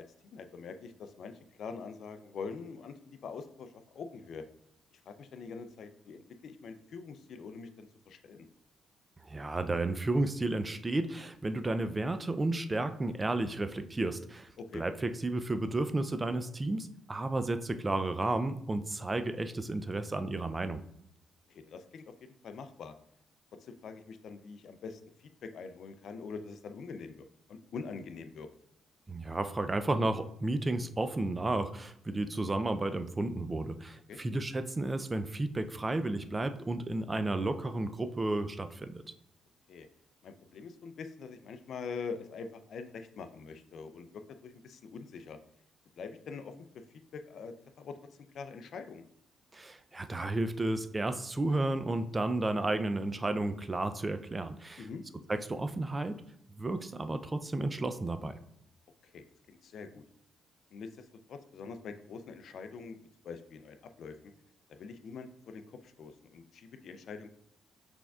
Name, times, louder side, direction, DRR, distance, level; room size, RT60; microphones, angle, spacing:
voice 1, 0.0-4.5 4.9-8.5 14.6-14.8 21.5-22.1 22.4-22.9 23.6-28.5 34.1-34.2 39.7-39.9 40.2-45.4 46.0-48.0 48.3-49.0 54.8-55.0 59.0-60.0 60.7-64.2 64.7-67.3, left 5 dB, 65° left, 8 dB, 0.4 m, -44 dB
voice 2, 9.2-20.8 29.1-39.0 49.5-54.8 55.3-56.2 56.6-58.4, right 2 dB, 20° right, 10 dB, 0.4 m, -32 dB
6.1 x 3.5 x 2.3 m, 0.76 s
cardioid pair, 90°, 0 cm